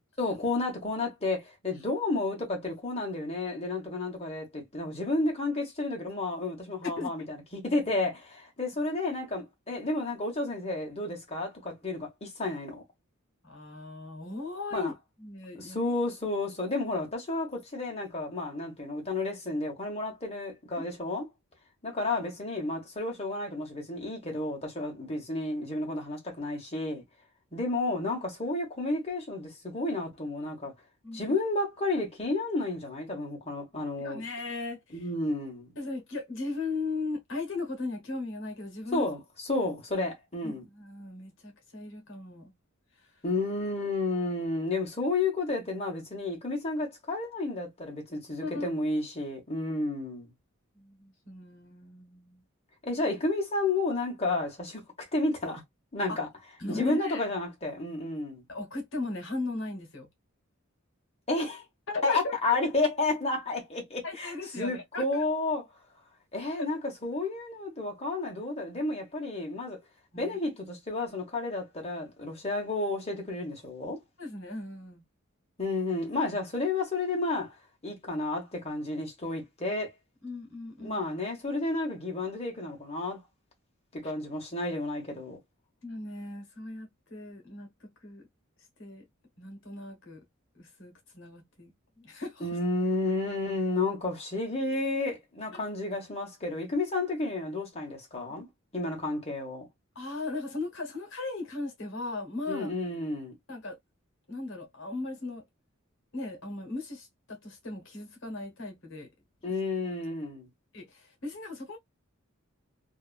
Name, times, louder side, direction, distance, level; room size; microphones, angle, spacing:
voice 1, 0.2-12.8 14.7-14.9 15.6-21.2 21.8-27.0 27.5-30.7 31.1-34.2 34.9-35.7 38.9-40.6 43.2-50.3 52.8-54.8 55.1-55.6 55.9-56.3 56.7-58.4 61.3-61.6 62.0-65.6 66.3-69.8 70.2-74.0 75.6-77.5 77.8-79.9 80.8-83.2 83.9-85.4 92.4-98.5 98.7-99.7 102.5-103.3 109.4-110.5, left 2 dB, 30° left, 1.1 m, -31 dB
voice 2, 13.4-14.9 15.2-15.8 20.8-20.9 31.0-31.4 34.0-35.0 35.8-39.0 40.4-42.5 48.4-48.7 50.7-52.4 56.1-56.2 56.6-57.2 58.5-60.1 61.9-62.6 64.0-65.2 70.1-70.4 74.2-75.0 80.2-81.0 84.0-84.1 85.8-88.3 88.8-89.0 89.4-90.2 90.5-92.5 99.9-102.7 103.5-103.8 104.3-105.4 106.1-109.1 110.7-111.8, left 3 dB, 60° left, 1.2 m, -37 dB
2.7 x 2.4 x 2.4 m
head